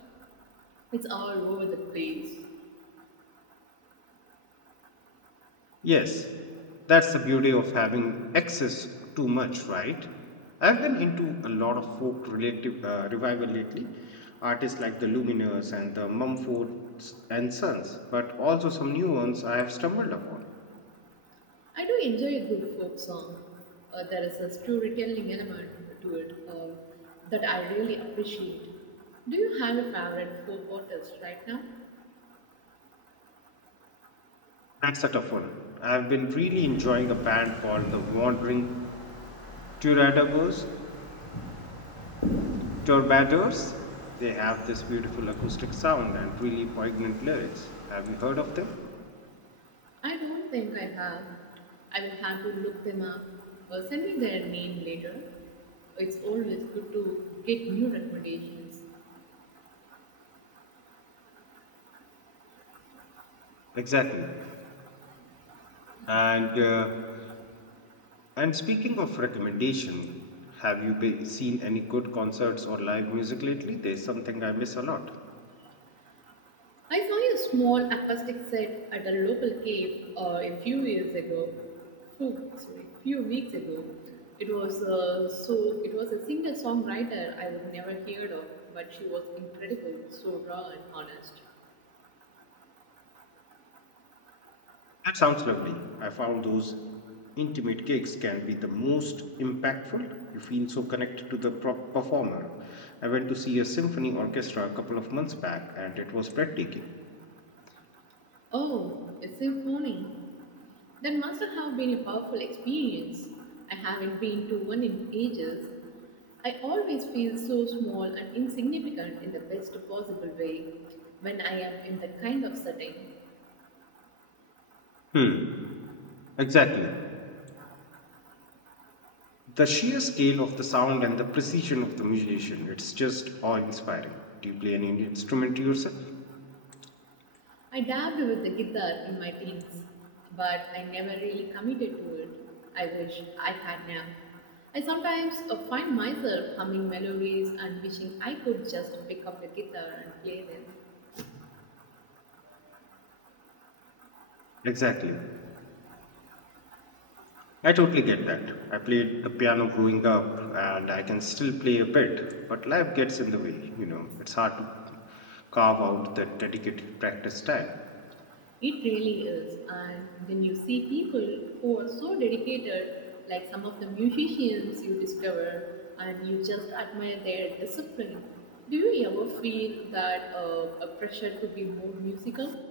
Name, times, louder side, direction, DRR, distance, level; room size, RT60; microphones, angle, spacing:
voice 1, 0.9-2.2 21.8-23.4 23.9-25.7 26.0-26.7 27.3-28.6 29.3-31.6 50.0-51.2 51.9-53.2 53.7-55.2 56.0-57.2 57.5-58.4 76.9-79.9 80.2-81.5 82.2-82.4 82.7-83.8 84.4-88.4 88.8-90.0 90.2-91.2 95.5-95.6 108.5-108.9 109.4-110.1 111.0-113.1 113.7-115.6 116.4-119.6 119.9-120.6 121.2-122.9 137.7-139.6 140.3-142.3 142.7-144.0 144.7-148.9 149.3-149.4 149.7-150.6 168.6-171.4 171.6-172.9 173.3-175.6 176.0-177.7 178.0-178.2 178.7-182.5, right 3 dB, 75° right, 5 dB, 2.5 m, -31 dB
voice 2, 5.8-6.3 6.9-8.9 9.2-10.0 10.6-16.7 17.0-20.4 34.8-35.5 35.8-38.8 39.8-40.6 42.8-43.7 44.2-48.7 63.7-64.3 66.1-67.1 68.4-70.2 70.5-75.0 95.0-96.7 97.4-106.8 125.1-125.5 126.4-126.9 129.6-134.2 134.4-135.9 154.6-155.2 157.6-164.7 165.1-167.8, left 3 dB, 55° left, 8 dB, 1.7 m, -27 dB
Wind, 36.4-48.7, left 1 dB, 20° left, 8.3 m, -38 dB
27.5 x 24.0 x 8.1 m, 2.1 s
omnidirectional pair, 1.4 m